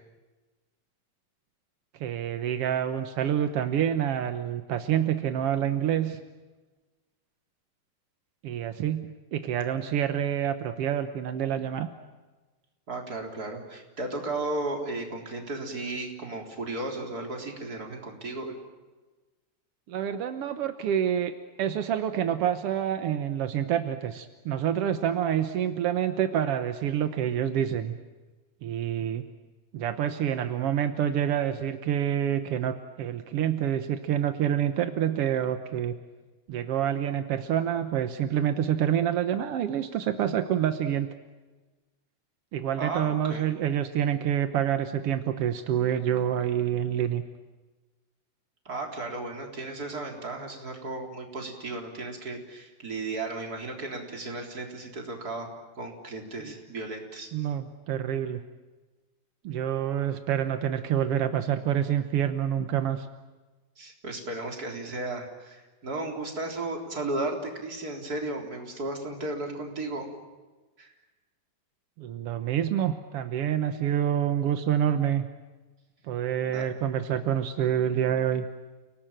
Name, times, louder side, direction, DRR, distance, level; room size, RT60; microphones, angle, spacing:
voice 1, 2.0-6.2 8.4-11.9 19.9-21.3 21.6-27.9 28.6-29.2 29.7-35.9 36.5-41.1 42.5-47.2 56.4-56.5 57.3-58.4 59.4-63.1 72.0-75.2 76.1-78.4, right 10 dB, 70° right, 8 dB, 1.4 m, -27 dB
voice 2, 12.9-18.6 42.8-43.4 48.7-55.5 55.8-57.3 63.8-70.1 70.8-70.9 76.5-76.7, right 2 dB, 25° right, 1 dB, 4.0 m, -34 dB
29.5 x 19.0 x 8.9 m, 1.2 s
omnidirectional pair, 4.0 m